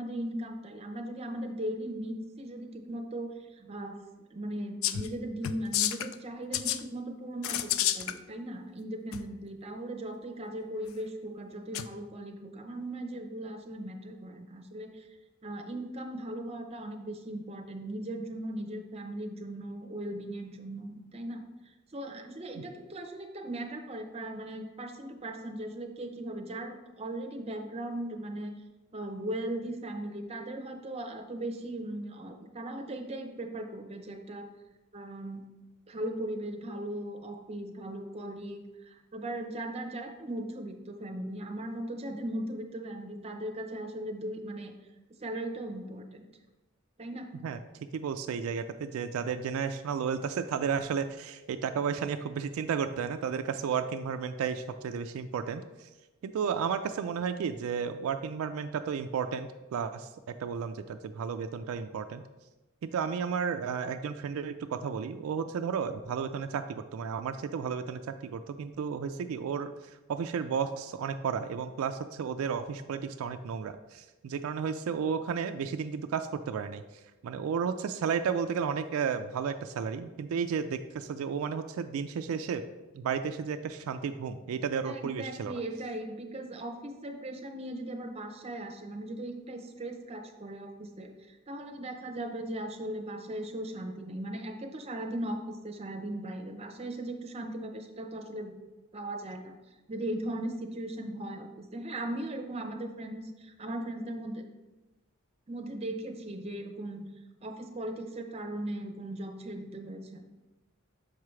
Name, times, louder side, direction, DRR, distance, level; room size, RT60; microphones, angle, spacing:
voice 1, 0.0-4.0 4.3-15.1 15.4-21.4 21.9-28.5 28.9-34.5 34.9-35.5 35.9-44.7 45.2-46.2 47.0-47.3 84.8-98.5 98.9-99.6 99.9-104.5 105.5-107.1 107.4-110.3, right 1 dB, 30° right, 3 dB, 0.6 m, -38 dB
sound 1, 4.8-5.1 5.4-6.1 6.5-6.8 7.4-8.1 9.1-9.2 11.7-11.9, left 12 dB, 65° left, 0.3 m, -29 dB
voice 2, 47.9-55.6 56.2-60.1 60.4-62.2 62.8-66.6 66.9-69.7 70.1-76.8 77.2-82.6 82.9-85.6, right 6 dB, 80° right, 8 dB, 0.3 m, -33 dB
6.5 x 4.7 x 3.1 m, 1.1 s
head